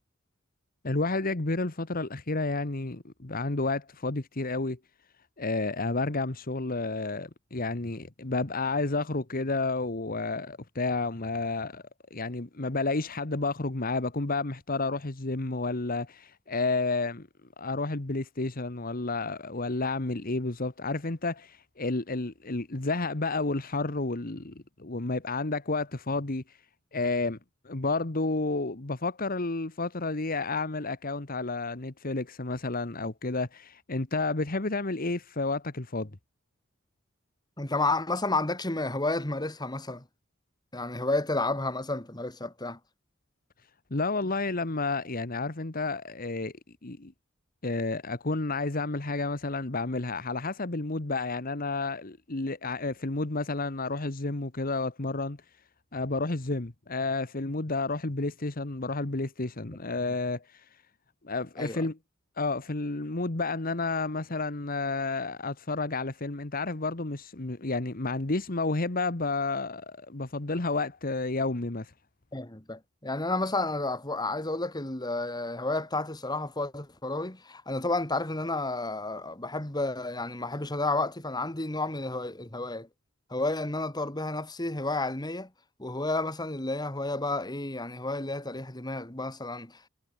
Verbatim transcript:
الواحد يا كبير الفترة الأخيرة يعني بقى عنده وقت فاضي كتير قوي. آه، أنا برجع من الشغل، آه، يعني ببقى عايز أخرج كده و- وبتاع ما يعني ما بلاقيش حد بخرج معاه، بكون بقى محتار أروح الجيم ولا آه، أروح البلاي ستيشن ولا ولا أعمل إيه بالظبط. عارف أنت ال- ال- الزهق بقى والحر وال... وما يبقى عندك وقت فاضي. آه، برضو بفكر الفترة دي أعمل أكاونت على نتفليكس مثلا أو كده. أنت بتحب تعمل إيه في وقتك الفاضي؟ انت مع... مثلا ما عندكش م- هواية تمارسها مثلا؟ يعني هواية تلعبها مثلا تمارسها بتاع. لا والله، لما يعني عارف أنت، آه، آه، أكون عايز أعمل حاجة مثلا بعملها على حسب المود بقى. يعني أنا ل- ع- في المود مثلا أروح الجيم وكده وأتمرن، أه بروح الجيم. أه في المود ده اروح البلاي ستيشن، بروح البلاي ستيشن. أه آه، في ايوه. الم... اه في المود بقى ان انا مثلا آه، اتفرج على فيلم. انت عارف برضو مش م- يعني ما عنديش موهبة ب... بفضلها وقت آه، يومي مثلا. فاهم فاهم. يعني انا مثلا أنا ف- عايز اقول لك ال- الهوايه بتاعتي الصراحه في وقت فراغي. انا طبعا انت عارف ان انا بحب، يعني ما بحبش اضيع وقتي، فانا عندي نوع من الهواي- الهوايات. هوايه ان انا اطور بيها نفسي، هوايه علميه، وهوايه مثلا اللي هي هوايه بقى ايه، يعني هوايه اللي هي تريح دماغ مثلا.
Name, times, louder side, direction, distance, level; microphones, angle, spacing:
voice 1, 0.8-4.8 5.4-11.8 12.1-17.3 17.6-26.6 26.9-27.4 27.6-36.1 43.9-46.5 46.8-47.1 47.6-55.4 55.9-60.6 61.2-62.0 62.4-71.9, left 3 dB, 45° left, 1.5 m, -31 dB
voice 2, 37.6-40.0 40.7-42.8 61.6-61.9 72.3-82.9 83.3-85.5 85.8-89.9, left 2 dB, 20° left, 2.8 m, -31 dB
head